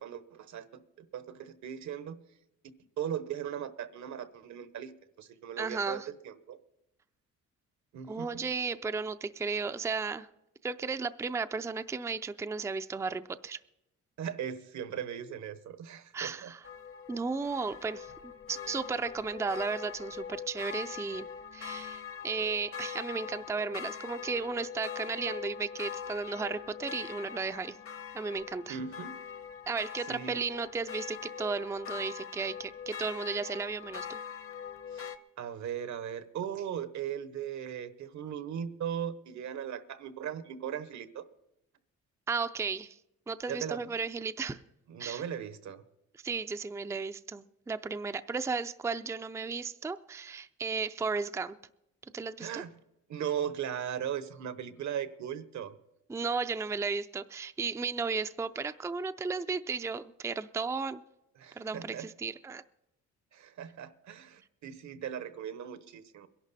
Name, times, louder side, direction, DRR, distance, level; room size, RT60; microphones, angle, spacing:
voice 1, 0.0-2.2 3.0-4.9 5.2-6.6 7.9-8.5 14.2-16.5 28.7-29.1 30.1-30.4 34.9-41.2 43.5-43.8 44.9-45.8 52.4-52.7 53.1-55.8 61.4-62.1 63.3-66.3, right 9 dB, 70° right, 13 dB, 1.1 m, -38 dB
voice 2, 5.6-6.1 8.1-10.3 10.6-13.6 16.1-16.6 17.1-21.3 21.5-27.8 28.1-28.8 29.7-34.2 42.3-43.0 43.3-44.6 45.0-45.2 46.2-51.6 52.1-52.6 56.1-61.0 61.6-62.6, right 4 dB, 10° right, 10 dB, 0.4 m, -34 dB
sound 1, 16.6-35.2, left 7 dB, 45° left, 1.0 m, -42 dB
21.5 x 11.5 x 4.1 m, 0.87 s
cardioid pair, 90°, 30 cm